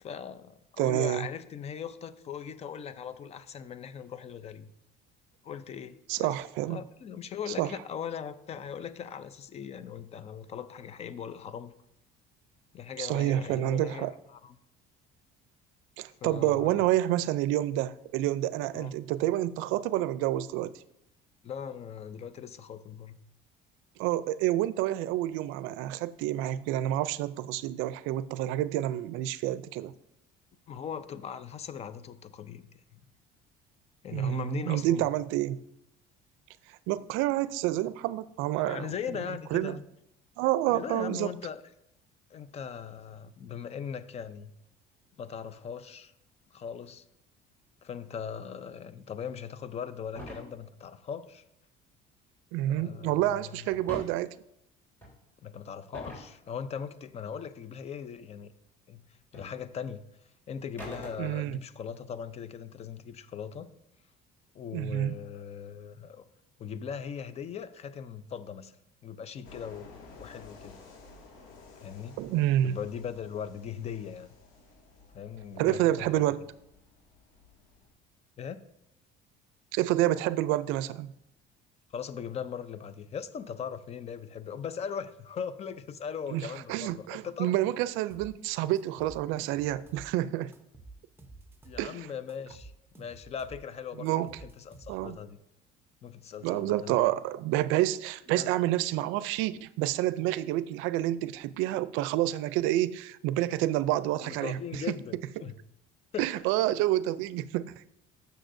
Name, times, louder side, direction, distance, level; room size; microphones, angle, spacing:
voice 1, 0.0-4.7 5.4-6.3 6.7-11.7 12.7-14.5 16.2-16.9 18.7-19.0 21.4-23.2 30.7-32.7 32.9-33.0 34.0-35.1 38.6-39.8 40.7-41.6 42.3-44.5 45.2-46.1 46.5-47.0 47.8-51.4 52.7-53.7 55.4-58.5 58.9-59.0 59.3-60.0 60.5-63.7 64.5-66.2 66.6-68.7 69.0-70.8 71.8-72.2 72.6-74.3 75.1-76.3 78.4-78.6 81.9-87.5 91.6-92.7 93.0-95.4 96.0-97.1 98.3-98.5 104.2-105.6 106.1-106.3, left 7 dB, 30° left, 0.5 m, -39 dB
voice 2, 0.8-1.3 6.1-6.8 7.6-7.7 13.0-14.1 16.0-20.7 24.0-29.9 34.1-35.6 36.7-38.9 39.5-39.8 40.4-41.3 52.5-54.4 61.2-61.6 64.7-65.2 72.2-72.8 75.6-76.4 79.7-81.1 86.3-90.5 91.8-92.0 94.0-94.3 94.9-95.2 96.4-105.0 105.4-105.5 106.2-107.8, right 14 dB, 90° right, 0.4 m, -28 dB
sound 1, 50.2-50.5 53.7-54.2 55.0-55.1 55.9-56.3 58.6-58.7 59.3-59.5 60.8-61.5, left 1 dB, 10° left, 3.6 m, -42 dB
sound 2, 69.4-77.9, left 4 dB, 85° left, 1.9 m, -54 dB
sound 3, 88.1-88.3 88.8-90.1 90.5-91.9 92.3-93.6 94.0-95.2, right 3 dB, 10° right, 0.8 m, -50 dB
13.0 x 6.6 x 2.6 m
cardioid pair, 150°, 20 cm